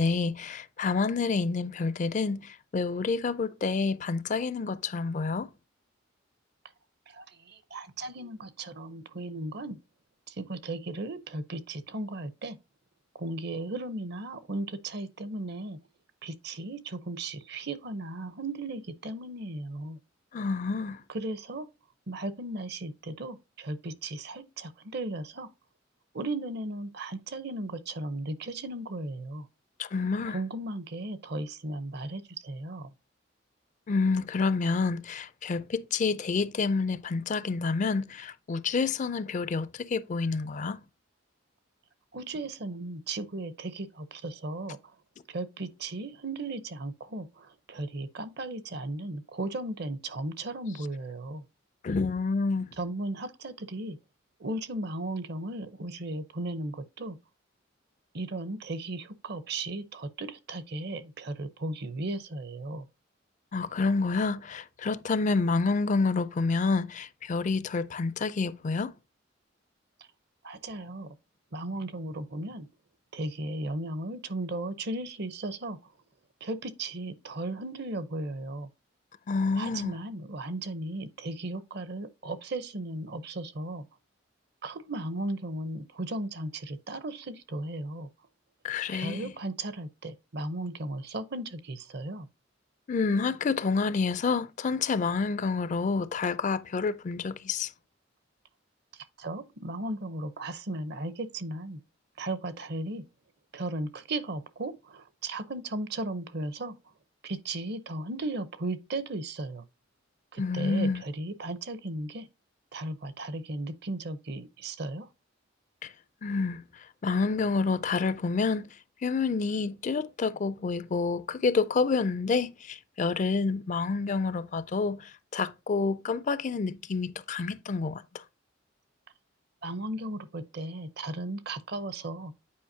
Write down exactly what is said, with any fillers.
네, 밤하늘에 있는 별들은 왜 우리가 볼 때 반짝이는 것처럼 보여? 별이 반짝이는 것처럼 보이는 건 지구 대기를 별빛이 통과할 때 공기의 흐름이나 온도 차이 때문에 빛이 조금씩 휘거나 흔들리기 때문이에요. 아, 그래서 맑은 날씨일 때도 별빛이 살짝 흔들려서 우리 눈에는 반짝이는 것처럼 느껴지는 거예요. 정말? 궁금한 게 더 있으면 말해 주세요. 음, 그러면 별빛이 대기 때문에 반짝인다면 우주에서는 별이 어떻게 보이는 거야? 우주에서는 지구에 대기가 없어서 별빛이 흔들리지 않고 별이 깜빡이지 않는 고정된 점처럼 보여요. 음, 전문 학자들이 우주 망원경을 우주에 보내는 것도 이런 대기 효과 없이 더 뚜렷하게 별을 보기 위해서예요. 아, 그런 거야? 그렇다면 망원경으로 보면 별이 덜 반짝이게 보여? 맞아요. 망원경으로 보면 대기의 영향을 좀 더 줄일 수 있어서 별빛이 덜 흔들려 보여요. 아, 하지만 완전히 대기 효과를 없앨 수는 없어서 큰 망원경은 보정 장치를 따로 쓰기도 해요. 별 그래. 관찰할 때 망원경을 써본 적이 있어요? 음, 학교 동아리에서 전체 망원경으로 달과 별을 본 적이 있어. 직접 망원경으로 봤으면 알겠지만 달과 달리 별은 크기가 없고 작은 점처럼 보여서 빛이 더 흔들려 보일 때도 있어요. 그때 음. 별이 반짝이는 게 달과 다르게 느낀 적이 있어요? 음, 망원경으로 달을 보면 표면이 뚜렷하고 보이고 크기도 커 보였는데 별은 망원경으로 봐도 작고 깜빡이는 느낌이 더 강했던 것 같아. 망원경으로 볼 때 달은 가까워서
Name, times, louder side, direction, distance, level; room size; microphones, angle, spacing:
voice 1, 0.0-5.5 20.3-21.0 29.8-30.4 33.9-40.8 51.8-52.7 63.5-68.9 79.3-79.9 88.6-89.3 92.9-97.7 110.4-111.0 115.8-115.9 116.2-116.6 117.0-118.7 119.0-128.2, left 4 dB, 40° left, 0.4 m, -28 dB
voice 2, 7.1-9.8 10.3-12.6 13.2-15.8 16.2-20.0 21.1-21.7 22.1-25.5 26.1-29.5 30.3-32.9 42.1-44.8 45.3-51.4 52.8-54.0 54.4-57.2 58.1-62.9 70.4-71.1 71.5-72.7 73.1-75.9 76.4-78.7 79.6-83.8 84.6-88.1 88.9-92.3 98.9-101.8 102.2-103.0 103.5-106.8 107.2-109.6 110.3-112.3 112.7-115.1 129.6-132.3, right 2 dB, 55° right, 0.7 m, -36 dB
8.5 x 4.8 x 2.7 m
head